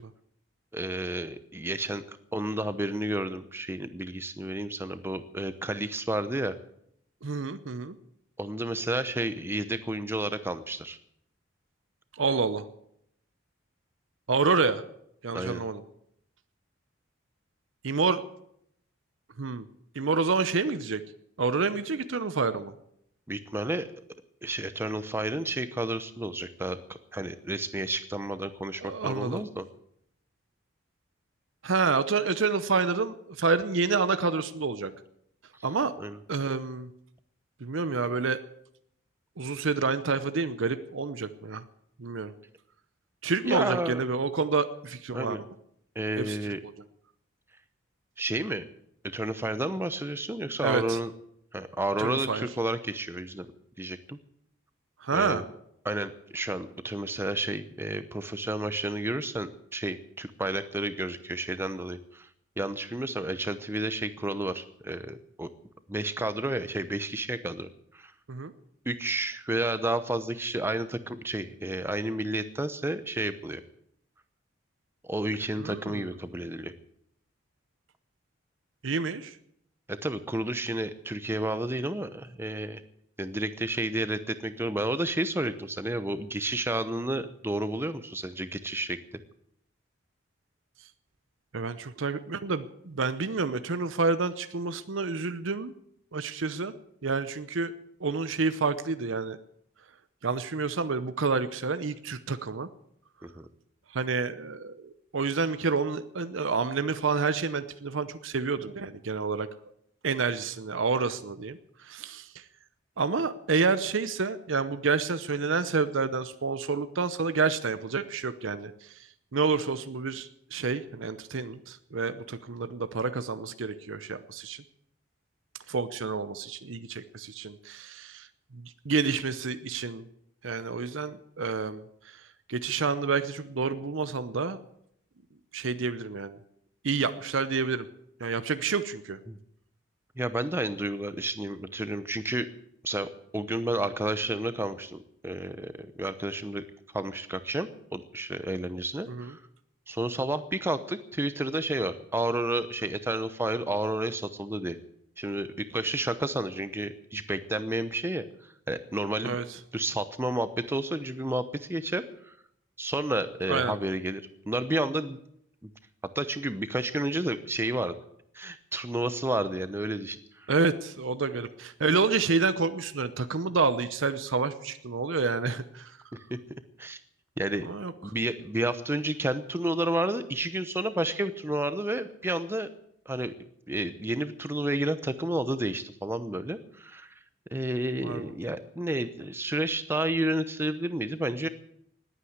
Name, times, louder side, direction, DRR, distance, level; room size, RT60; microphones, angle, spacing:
voice 1, 0.7-6.5 8.4-11.0 15.3-15.6 23.3-23.9 24.4-26.8 27.1-29.6 36.0-36.2 43.4-44.0 45.1-45.4 45.9-46.6 48.2-48.7 49.0-51.1 51.5-53.5 53.8-54.2 55.1-55.4 55.8-62.3 62.6-65.5 65.9-68.1 68.8-73.6 75.0-76.7 79.9-82.8 83.2-89.0 103.2-103.5 139.3-139.4 140.2-142.5 142.8-146.6 146.9-149.4 149.9-154.8 155.2-159.4 159.7-162.4 162.8-165.2 165.6-165.7 166.1-168.0 168.3-170.5 176.3-176.4 176.8-177.0 177.4-177.7 178.0-182.7 183.1-183.3 183.7-187.2 187.5-191.5, right 1 dB, 10° right, 12 dB, 0.9 m, -31 dB
voice 2, 7.2-8.0 12.1-12.6 14.3-14.8 15.2-15.8 17.8-18.2 19.4-19.7 19.9-21.0 21.4-22.7 28.8-29.4 31.6-34.9 35.6-35.9 36.3-36.9 37.6-38.4 39.4-41.6 42.0-42.3 43.2-45.4 46.2-46.4 46.6-46.7 50.6-51.0 52.0-52.4 55.0-55.4 68.3-68.5 75.6-76.1 78.8-79.4 91.5-95.7 96.1-96.7 97.0-97.7 98.0-99.4 100.2-102.7 103.9-109.5 110.0-112.4 113.0-118.9 119.3-124.6 125.7-128.3 128.5-130.0 130.4-132.2 132.5-134.6 135.5-136.4 136.8-137.9 138.2-139.2 149.1-149.3 159.2-159.6 163.5-163.7 170.5-175.9 177.7-177.9 188.0-188.2, right 4 dB, 80° right, 12 dB, 0.8 m, -28 dB
19.5 x 9.0 x 8.0 m, 0.72 s
head